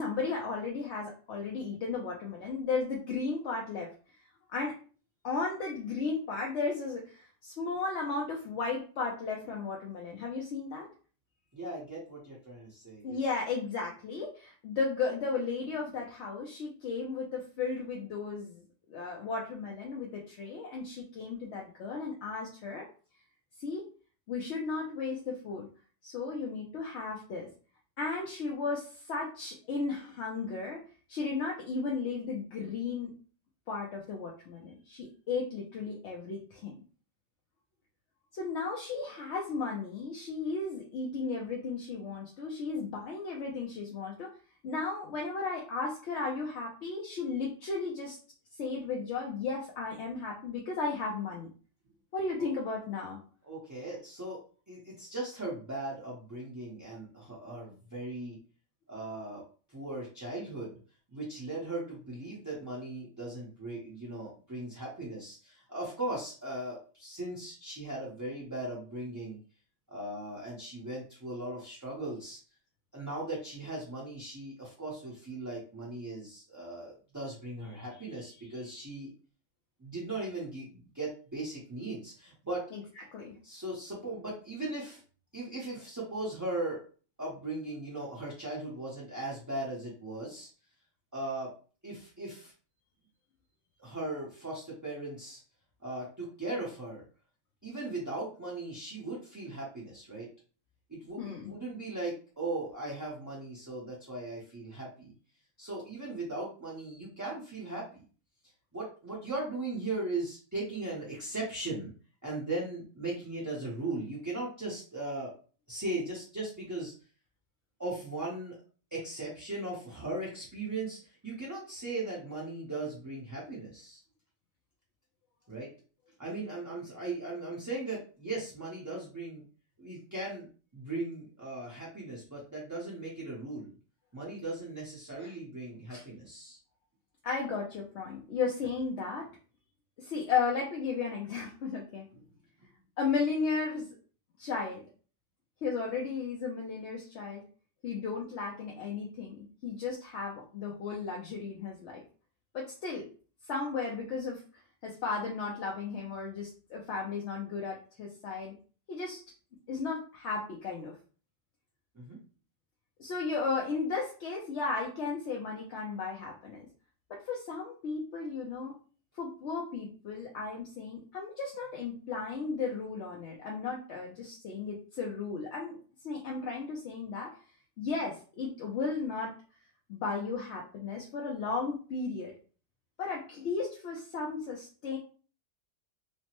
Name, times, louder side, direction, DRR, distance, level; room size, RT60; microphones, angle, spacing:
voice 1, 0.0-3.9 4.5-4.8 5.2-10.9 13.0-18.6 18.9-22.9 23.6-23.9 24.3-25.7 26.0-27.5 28.0-30.8 31.1-33.1 33.7-36.8 38.3-44.3 44.6-48.2 48.6-51.5 52.1-53.2 82.7-82.8 83.1-83.4 101.2-101.5 135.1-135.3 135.9-136.0 137.2-139.3 140.0-142.1 143.0-143.9 144.4-144.8 145.6-147.4 147.8-152.0 152.5-153.1 153.4-154.4 154.8-158.5 158.9-159.2 159.7-161.0 163.0-166.7 167.1-168.8 169.1-177.3 177.8-179.3 179.9-182.4 183.0-185.0, left 4 dB, 65° left, -1 dB, 0.8 m, -35 dB
voice 2, 11.5-13.2 52.4-52.5 53.4-58.4 58.9-59.4 59.7-60.8 61.1-69.4 69.9-72.4 72.9-79.1 79.8-82.7 83.4-85.0 85.3-86.8 87.2-90.5 91.1-91.5 91.8-92.5 93.8-95.4 95.8-97.0 97.6-100.3 100.9-105.1 105.6-108.0 108.7-111.9 112.2-115.3 115.7-116.9 117.8-118.6 118.9-124.0 125.5-125.7 126.2-129.4 129.8-133.7 134.1-136.6 161.9-162.2, right 2 dB, 20° right, -6 dB, 0.5 m, -38 dB
3.2 x 2.0 x 2.9 m, 0.39 s
omnidirectional pair, 1.4 m